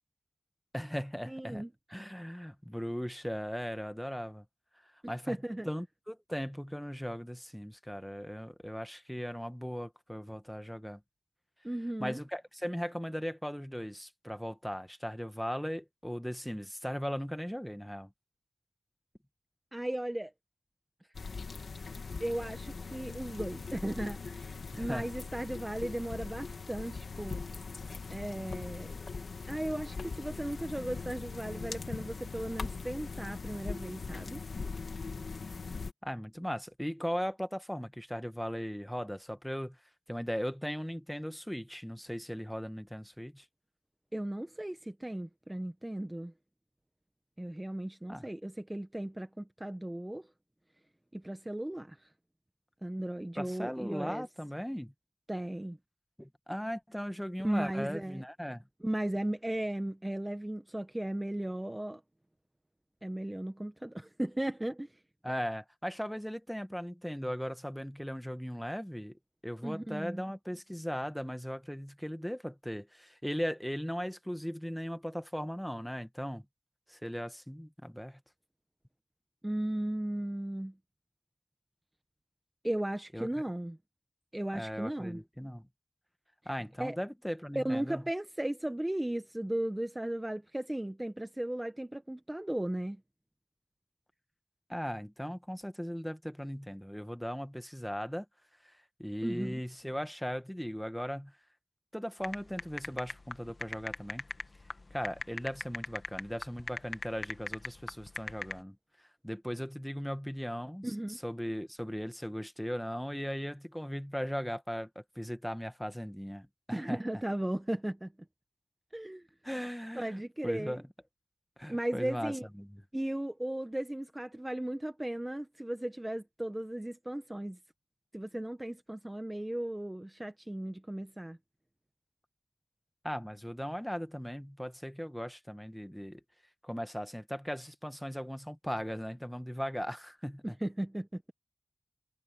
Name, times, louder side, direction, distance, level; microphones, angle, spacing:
voice 1, 0.7-1.6 1.9-4.4 4.8-5.4 5.6-11.0 12.0-18.1 24.7-25.1 36.0-39.8 40.1-43.4 48.1-48.2 53.3-54.9 56.2-58.6 65.2-69.2 69.4-76.4 76.9-78.2 83.1-83.3 84.5-85.7 86.4-88.0 94.7-98.3 98.6-101.3 101.9-104.2 104.9-110.9 111.2-117.0 119.4-120.8 121.6-122.8 133.0-136.2 136.6-140.6, equal, 5° left, 1.5 m, -38 dB
voice 2, 1.3-1.7 5.0-5.7 11.6-12.2 19.7-20.3 22.2-27.4 28.1-29.1 29.5-34.4 44.1-46.3 47.4-50.3 51.1-52.0 52.8-54.3 55.3-55.8 57.4-58.2 58.8-62.0 63.0-64.9 69.6-70.2 79.4-80.7 82.6-83.8 84.3-85.2 86.8-87.0 87.5-93.0 99.2-99.6 110.8-111.2 116.7-118.1 118.9-119.2 120.0-120.8 121.7-122.4 122.9-127.6 128.1-131.4 140.4-141.3, right 1 dB, 15° right, 1.1 m, -36 dB
sound 1, 21.1-35.9, left 4 dB, 85° left, 2.1 m, -41 dB
sound 2, 102.2-108.6, left 3 dB, 50° left, 1.7 m, -39 dB
wide cardioid pair, 70°, 0 cm